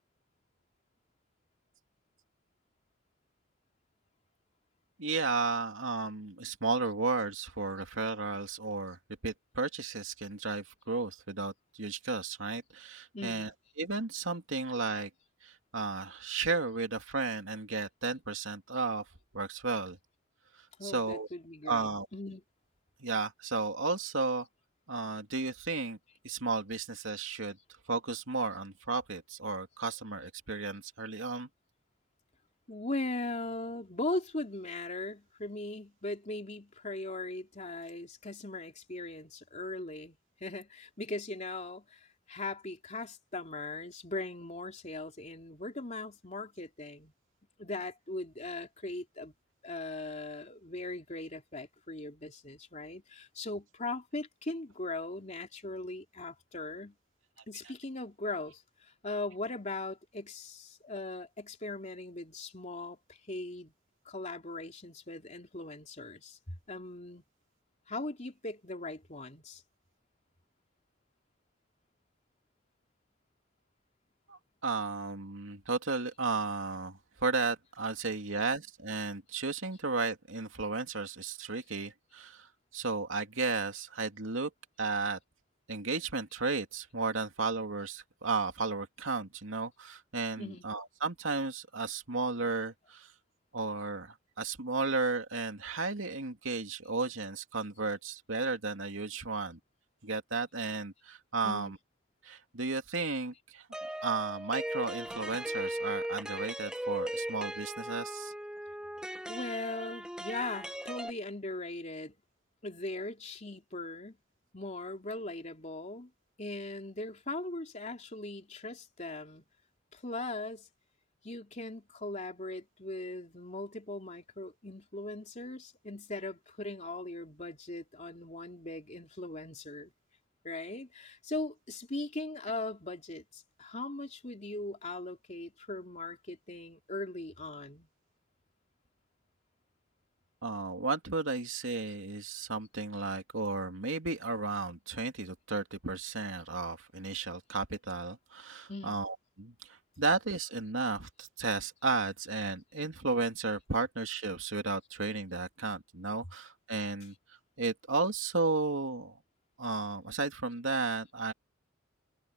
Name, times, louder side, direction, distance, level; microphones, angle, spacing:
voice 1, 5.0-9.0 9.2-13.5 13.8-15.1 15.4-19.0 19.3-20.0 20.8-21.3 21.6-22.1 23.0-24.5 24.9-26.0 26.2-27.6 27.9-31.5 74.3-82.5 82.7-84.5 84.8-85.2 85.7-93.1 93.5-99.6 100.0-101.8 102.2-103.7 104.0-108.3 140.4-157.1 157.6-159.2 159.6-161.3, right 3 dB, 85° right, 2.7 m, -33 dB
voice 2, 13.1-13.5 20.8-22.4 32.7-47.1 47.6-49.3 49.6-56.9 57.5-63.7 64.0-67.2 67.9-69.6 90.4-90.7 101.4-101.7 109.3-112.1 112.6-114.2 114.5-116.1 116.4-119.4 119.9-120.7 121.2-129.9 130.4-137.9 148.7-149.0, left 2 dB, 35° left, 3.3 m, -39 dB
sound 1, 103.7-111.1, right 1 dB, 5° right, 1.2 m, -38 dB
head